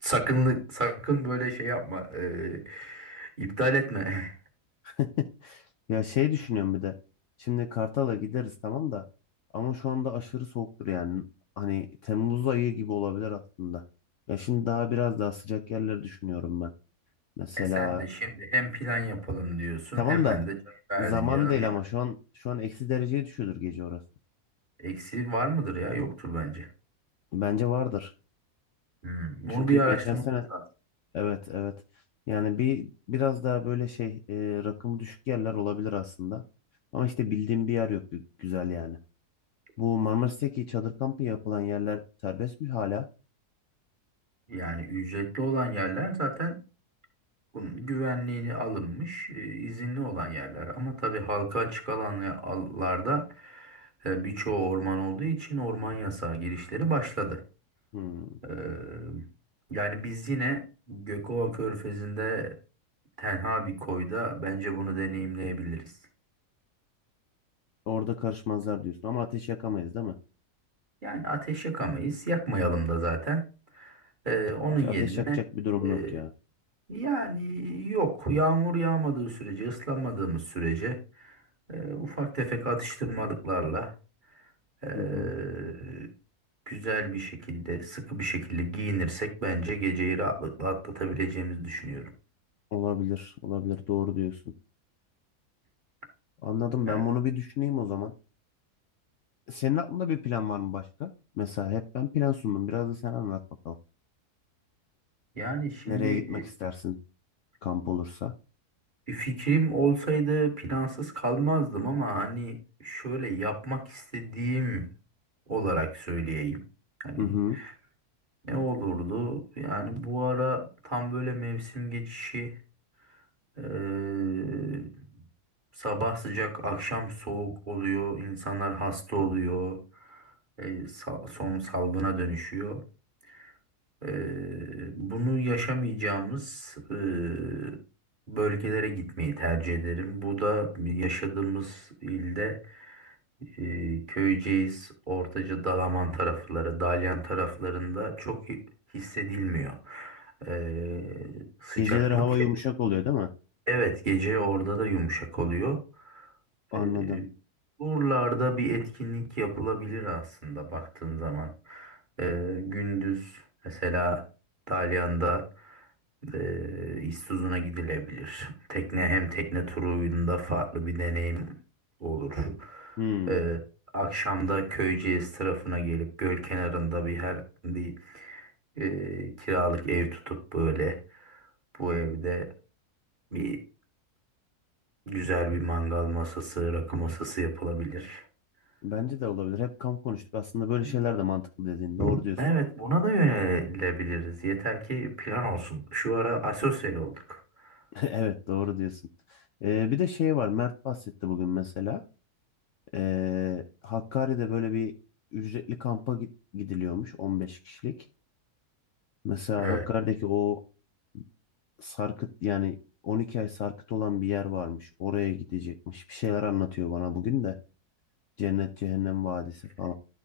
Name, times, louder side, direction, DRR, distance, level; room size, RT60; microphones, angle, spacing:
voice 1, 0.0-4.4 17.6-20.5 20.9-21.7 24.8-26.7 29.0-30.2 30.5-30.6 44.5-46.6 47.5-57.4 58.4-59.2 59.7-62.5 63.2-65.9 71.0-73.4 73.7-74.0 74.2-75.4 75.8-76.2 76.9-81.4 81.7-83.9 84.8-86.1 86.7-92.1 96.9-97.0 105.3-106.4 109.1-114.8 115.5-116.6 117.0-117.7 118.4-122.6 123.6-124.9 125.8-129.8 130.1-130.3 130.6-132.8 133.3-133.5 134.0-137.8 138.3-143.1 143.4-148.6 148.9-152.3 153.7-155.8 156.0-156.3 156.7-157.2 157.8-164.2 164.7-165.9 166.2-171.5 172.0-173.0 173.3-173.6 173.9-178.5 178.7-181.5 181.8-182.5 183.3-183.6 185.1-188.2 190.8-190.9 192.0-197.8 209.6-209.8, right 2 dB, 30° right, 4 dB, 1.7 m, -30 dB
voice 2, 4.8-5.6 5.9-6.9 7.4-9.0 9.5-11.2 11.6-13.8 14.3-16.7 17.4-18.0 20.0-20.4 21.0-24.0 27.3-28.1 29.5-30.5 31.1-31.7 32.3-36.4 36.9-39.0 39.8-43.1 57.9-58.3 67.9-70.1 74.8-76.3 84.9-85.3 92.7-94.4 96.4-98.1 99.5-101.1 101.4-103.4 103.6-103.8 105.9-107.0 107.6-108.3 117.2-117.6 151.8-153.3 156.7-157.2 173.0-173.4 188.8-192.4 197.9-199.0 199.3-202.0 202.9-204.9 205.3-206.3 206.5-207.9 209.2-210.6 211.8-212.8 213.0-217.5 218.4-219.9, left 10 dB, 65° left, 6 dB, 0.8 m, -30 dB
12.0 x 4.2 x 3.5 m, 0.32 s
omnidirectional pair, 1.7 m